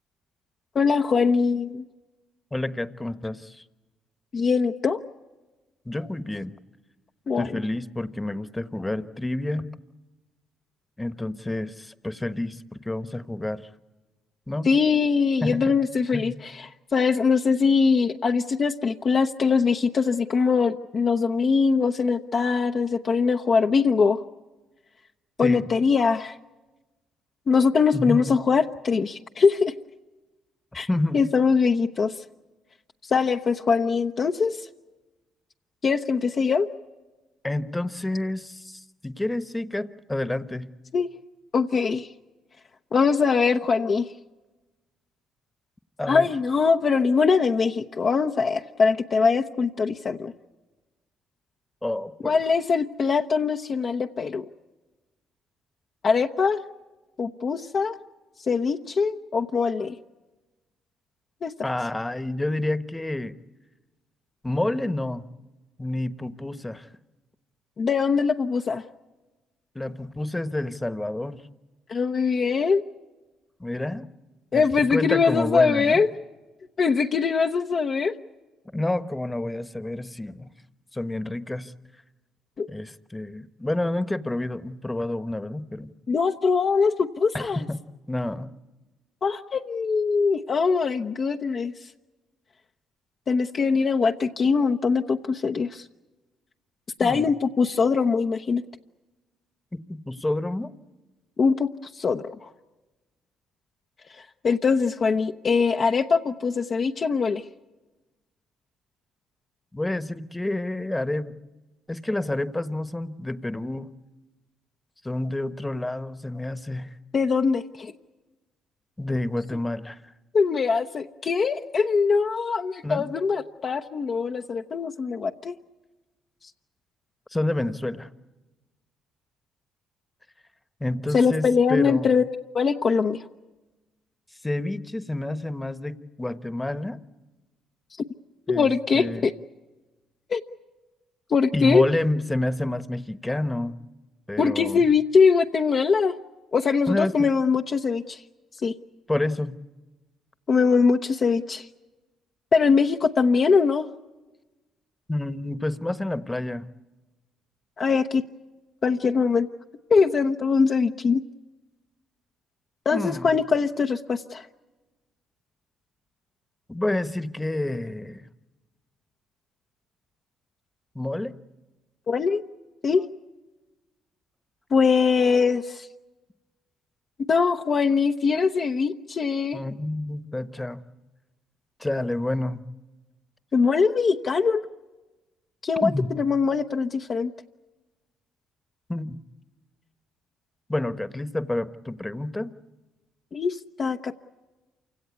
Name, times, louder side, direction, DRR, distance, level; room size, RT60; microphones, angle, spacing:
voice 1, 0.7-1.8 4.3-5.0 7.3-7.6 14.6-24.2 25.4-26.3 27.5-29.7 30.7-30.9 31.1-32.1 33.1-34.7 35.8-36.7 40.9-41.1 41.5-42.1 42.9-44.1 46.1-50.3 52.2-54.4 56.0-56.6 57.2-57.9 58.5-59.9 61.4-61.5 67.8-68.8 71.9-72.8 74.5-76.1 76.8-78.1 82.6-82.7 86.1-87.6 89.2-91.7 93.3-95.8 97.0-98.6 101.4-102.5 104.4-107.4 117.1-117.9 120.3-125.6 131.1-133.2 138.5-139.3 140.3-140.4 141.3-141.8 144.4-146.2 146.5-148.2 148.6-148.7 150.5-151.7 152.5-153.9 157.8-158.2 158.8-159.5 159.9-161.2 162.8-164.5 172.1-172.4 172.8-173.0 174.7-175.9 177.3-179.6 183.5-184.6 185.6-187.3 193.3-194.1, left 5 dB, 45° left, 4 dB, 0.8 m, -22 dB
voice 2, 2.5-3.6 5.8-6.5 7.4-9.6 11.0-13.7 14.5-14.7 15.4-15.7 16.1-16.4 25.4-25.6 27.9-28.3 30.9-31.2 37.4-40.7 46.0-46.3 51.8-52.3 61.6-63.3 64.4-65.2 65.8-66.9 69.7-71.4 73.6-74.1 74.5-74.6 74.9-76.0 78.7-80.5 80.9-81.7 82.7-85.9 87.3-87.8 88.1-88.5 97.0-97.3 99.9-100.7 109.7-111.3 111.9-113.9 115.0-116.9 119.0-120.0 122.8-123.1 127.3-128.1 130.8-132.1 134.4-137.0 138.5-138.7 138.9-139.3 141.5-143.8 144.3-144.9 146.9-147.1 149.1-149.6 155.1-156.7 162.9-163.3 166.7-168.3 170.9-171.3 179.5-180.9 181.8-182.7 185.8-186.2 188.9-189.2 190.7-192.5, left 1 dB, 15° left, 12 dB, 1.2 m, -29 dB
27.5 x 17.0 x 9.5 m, 1.2 s
supercardioid pair, 70°, 0 cm